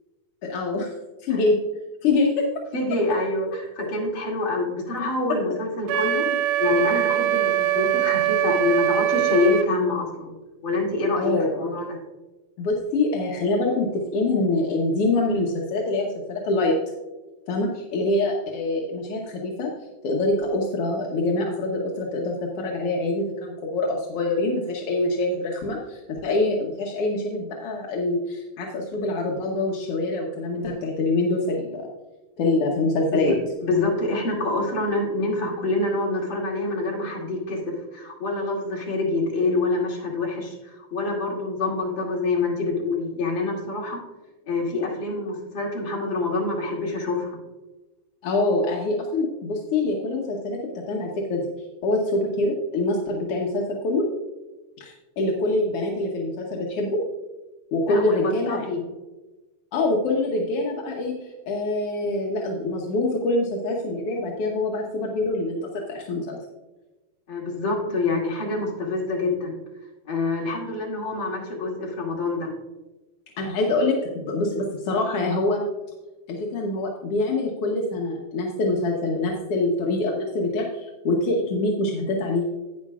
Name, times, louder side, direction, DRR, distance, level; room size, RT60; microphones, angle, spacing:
voice 1, 0.4-0.9 1.2-1.6 2.0-2.5 6.6-6.7 11.2-11.9 12.6-16.7 17.5-19.7 20.0-31.9 32.4-33.4 48.2-54.1 54.8-57.0 57.7-58.6 59.7-61.1 61.5-65.6 65.9-66.4 73.4-74.0 74.3-75.6 76.3-82.4, left 2 dB, 65° left, -1 dB, 1.6 m, -25 dB
voice 2, 2.7-6.2 6.6-10.3 10.6-11.9 33.1-33.4 33.6-44.0 44.5-47.3 57.9-58.8 67.3-69.6 70.1-72.5, left 3 dB, 40° left, -3 dB, 2.9 m, -26 dB
Wind instrument woodwind instrument, 5.9-9.7, right 12 dB, 85° right, 2.2 m, -22 dB
11.5 x 9.3 x 2.4 m, 1.1 s
omnidirectional pair, 3.7 m